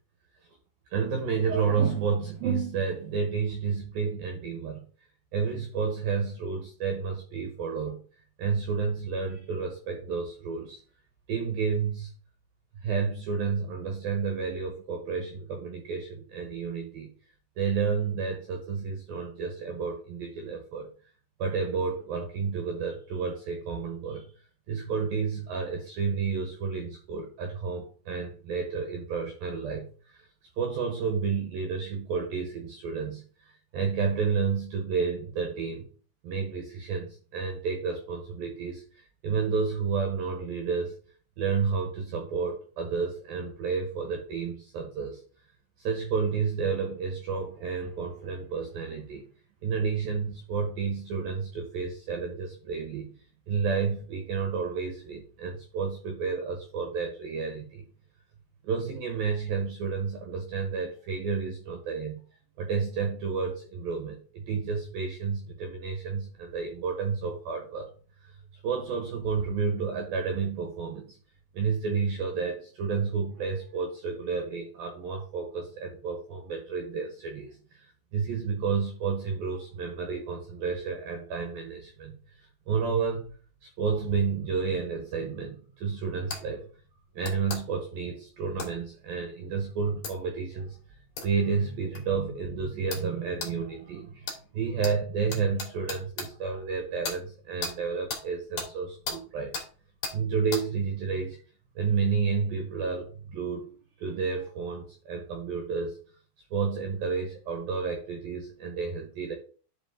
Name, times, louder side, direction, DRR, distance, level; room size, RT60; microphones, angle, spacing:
voice 1, 0.9-4.9 5.3-8.0 8.4-10.8 11.3-12.1 12.8-17.1 17.6-20.9 21.4-24.3 24.7-30.3 30.6-35.9 36.2-41.0 41.4-45.2 45.8-49.3 49.6-53.1 53.5-57.9 58.6-62.2 62.6-67.9 68.2-71.2 71.5-86.7 87.1-90.8 91.2-99.5 100.1-101.4 101.8-106.0 106.5-109.4, right 5 dB, 70° right, 3 dB, 2.3 m, -31 dB
sound 1, 86.3-86.4 87.2-87.6 88.6-88.7 90.0-90.1 91.2-91.3 92.0-92.1 92.9-93.1 93.4-93.5 94.2-94.4 94.8-94.9 95.3-96.3 97.0-97.2 97.6-97.7 98.1-98.2 98.6-98.7 99.1-99.2 99.5-99.7 100.0-100.2 100.5-100.6, left 4 dB, 40° left, 3.2 m, -34 dB
11.0 x 4.9 x 3.8 m, 0.38 s
omnidirectional pair, 5.8 m